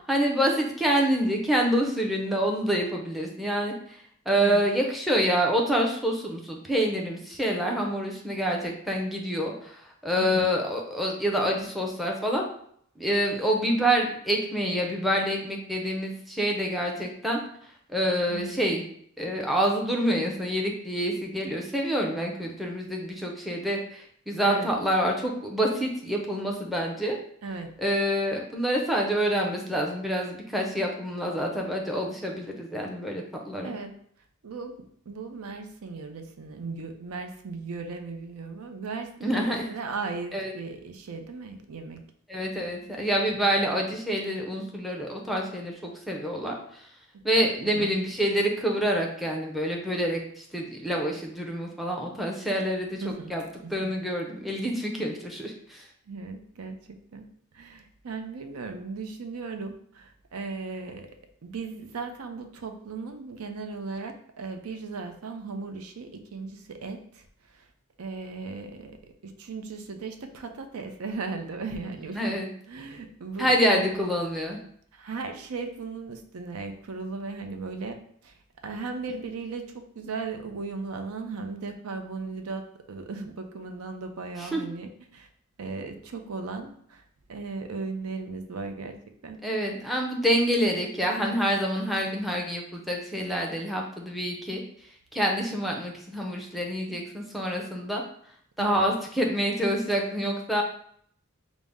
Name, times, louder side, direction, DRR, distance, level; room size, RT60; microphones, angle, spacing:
voice 1, 0.1-12.5 13.0-17.4 17.9-18.8 19.2-27.2 27.8-33.7 39.2-39.6 40.3-40.5 42.3-46.9 47.2-53.4 53.7-55.8 72.1-72.5 73.4-74.6 84.4-84.6 89.4-94.6 95.1-98.0 98.6-100.6, equal, ahead, 0 dB, 0.5 m, -27 dB
voice 2, 10.2-10.5 13.5-13.6 18.3-18.6 24.4-24.8 27.4-27.7 33.6-33.9 34.4-42.0 43.3-43.4 47.6-47.9 53.0-53.3 53.6-53.9 56.1-57.3 57.5-61.1 61.4-67.2 67.5-67.7 68.0-72.4 72.7-73.9 74.9-78.4 78.6-85.3 85.6-87.0 87.3-89.0 89.2-89.4 98.6-98.9, right 4 dB, 85° right, 6 dB, 0.5 m, -37 dB
5.2 x 2.1 x 3.5 m, 0.65 s
head